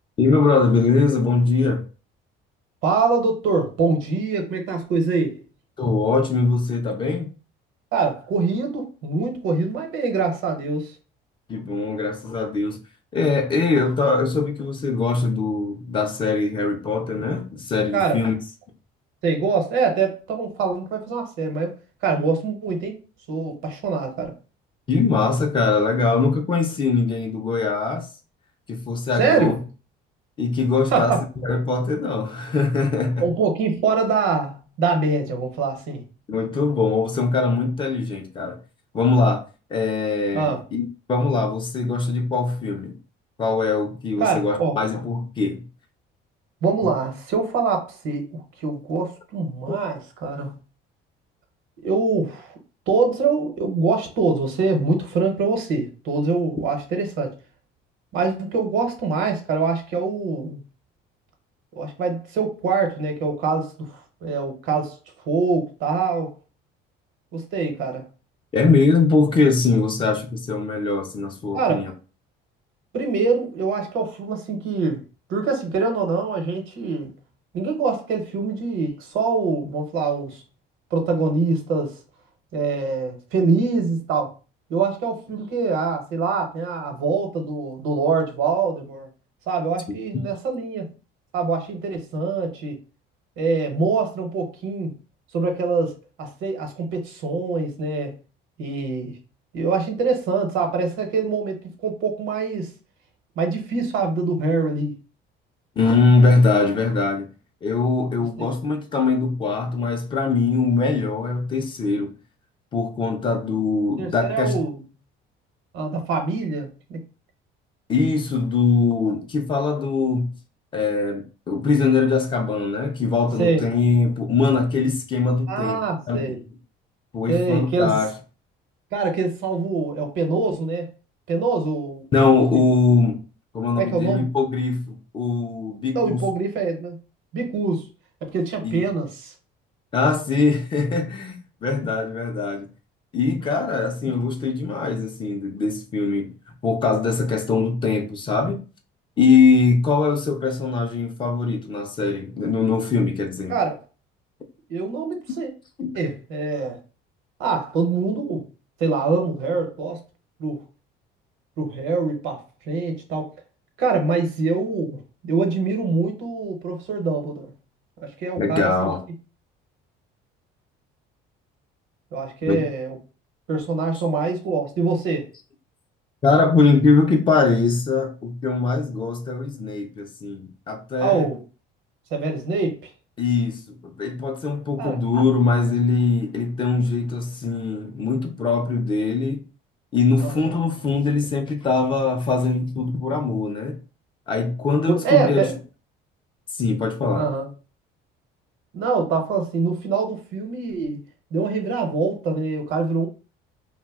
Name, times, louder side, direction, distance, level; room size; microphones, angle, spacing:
voice 1, 0.2-1.8 5.8-7.3 11.5-12.8 13.1-18.3 24.9-28.1 28.7-29.5 30.4-33.3 36.3-38.6 38.9-39.4 39.7-43.0 43.4-45.6 46.8-46.9 49.7-49.8 68.5-71.9 105.8-107.3 107.6-112.1 112.7-114.6 117.9-120.3 120.7-126.2 127.1-128.1 132.1-133.2 133.5-136.2 138.6-138.8 139.9-142.7 143.1-146.3 146.6-148.6 149.2-153.5 155.8-155.9 168.4-169.0 172.5-172.6 176.2-181.3 183.2-189.4 189.9-193.8 194.3-195.5 196.6-197.2, left 4 dB, 25° left, 0.4 m, -21 dB
voice 2, 2.8-5.4 7.9-10.9 17.9-18.2 19.2-21.7 22.0-23.0 23.3-24.3 29.2-29.6 30.9-31.2 33.2-36.0 40.3-40.6 44.2-44.8 46.6-48.3 48.6-50.6 51.8-52.5 52.9-57.3 58.1-60.6 61.8-65.0 65.3-66.3 67.3-68.0 71.5-71.9 72.9-75.0 75.3-77.1 77.5-80.4 80.9-82.0 82.5-84.3 84.7-89.1 89.5-90.9 91.3-92.8 93.4-94.9 95.3-95.9 96.2-98.2 98.6-99.2 99.5-102.7 103.4-104.9 108.0-108.5 114.0-114.8 115.7-117.0 123.4-123.7 125.5-126.4 127.3-128.0 128.9-130.9 131.3-132.1 133.8-134.3 135.9-137.0 137.3-137.8 138.2-139.3 153.5-153.8 154.7-155.5 155.9-156.8 157.4-158.4 158.8-160.0 160.4-160.6 161.6-163.3 163.8-167.5 168.2-168.9 172.1-173.0 173.5-175.3 181.0-181.4 182.1-182.8 184.8-185.0 190.2-190.5 194.9-195.5 197.1-197.5 198.7-201.0 201.3-203.1, right 4 dB, 75° right, 0.8 m, -24 dB
2.5 x 2.1 x 3.5 m
cardioid pair, 150°, 20 cm